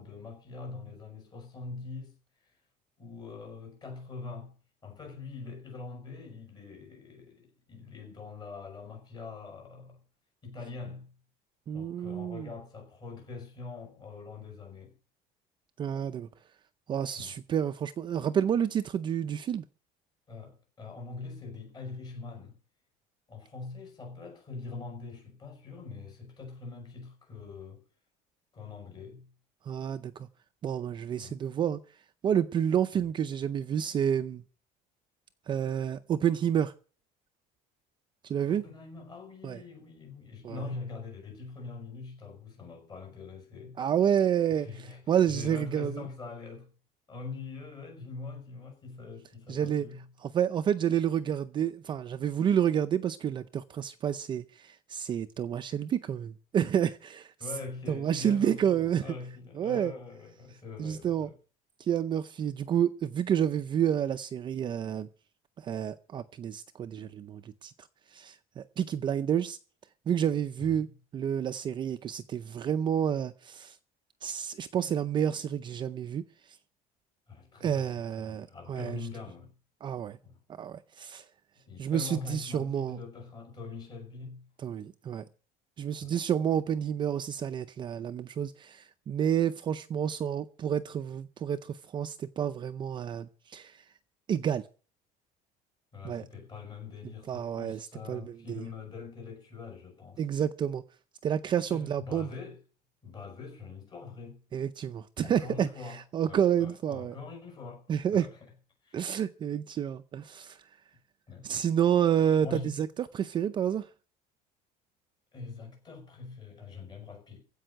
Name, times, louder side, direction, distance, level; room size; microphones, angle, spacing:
voice 1, 0.0-2.6 3.0-4.5 4.8-10.0 10.4-11.1 11.7-14.9 17.2-17.3 20.3-22.6 23.3-27.8 28.5-29.3 31.2-31.4 33.0-33.1 38.5-43.8 44.5-46.7 47.1-50.0 57.4-61.3 70.6-70.9 77.3-79.5 80.2-80.4 81.6-84.5 86.0-86.2 95.9-100.2 101.6-102.6 103.0-104.4 105.2-106.0 106.3-107.9 108.1-108.5 108.8-109.0 111.3-111.5 112.4-112.7 115.3-117.4, left 4 dB, 25° left, 6.0 m, -43 dB
voice 2, 11.7-12.5 15.8-16.3 16.9-19.6 29.7-30.3 30.6-31.8 32.2-34.4 35.5-36.7 38.2-38.6 39.4-39.6 40.4-40.6 43.8-46.0 49.5-49.9 50.2-57.3 57.9-59.0 59.6-59.9 60.8-61.3 61.8-65.1 65.6-67.7 68.1-69.6 70.1-70.9 71.1-73.8 74.2-76.6 77.6-79.0 79.8-80.2 80.5-81.3 81.8-83.0 84.6-85.2 85.8-93.8 94.3-94.6 96.0-96.2 97.3-98.6 100.2-100.8 101.2-102.3 104.5-107.1 107.9-108.3 108.9-110.6 111.4-113.9, right 9 dB, 30° right, 0.5 m, -29 dB
15.5 x 5.5 x 9.9 m
cardioid pair, 170°, 17 cm